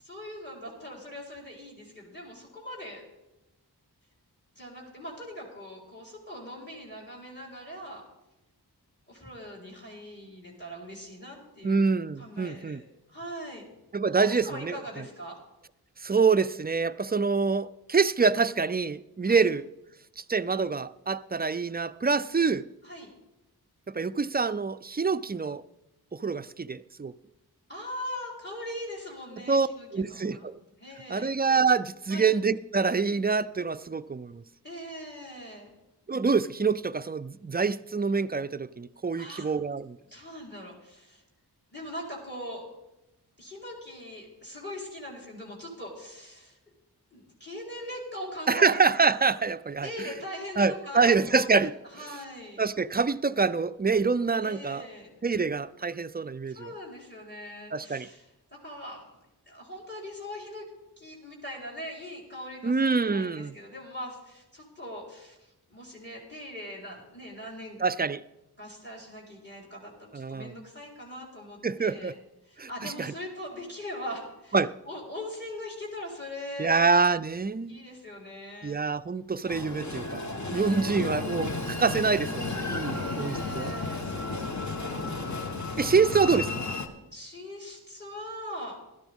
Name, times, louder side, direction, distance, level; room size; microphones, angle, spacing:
voice 1, 0.0-3.0 4.6-8.0 9.1-11.8 12.2-12.8 13.1-13.7 14.1-15.4 19.2-19.5 22.8-23.1 27.7-30.5 30.8-31.4 32.1-32.3 34.6-35.7 39.2-39.5 40.1-41.2 41.7-42.6 43.4-46.6 47.1-48.8 49.8-51.5 51.9-52.6 54.4-55.1 56.5-59.2 59.5-60.7 61.0-67.8 68.6-72.1 72.4-74.6 74.9-76.8 77.7-78.8 80.5-81.4 82.9-85.9 87.1-88.8, left 1 dB, 25° left, 4.1 m, -41 dB
voice 2, 11.6-12.8 13.9-15.0 16.0-19.7 20.2-22.6 23.9-25.6 26.1-27.1 29.5-29.7 29.9-30.6 31.1-34.4 36.1-40.0 48.5-50.1 50.6-51.7 52.0-52.1 52.6-54.9 55.2-56.7 57.7-58.1 62.6-63.6 67.8-68.2 70.1-70.5 71.6-72.2 72.6-73.1 74.5-74.7 76.6-77.8 78.6-80.2 80.5-83.7 85.8-86.5, right 4 dB, 25° right, 0.3 m, -26 dB
Train, 79.5-86.9, left 3 dB, 45° left, 1.3 m, -33 dB
16.5 x 12.5 x 3.6 m
wide cardioid pair, 50°, 40 cm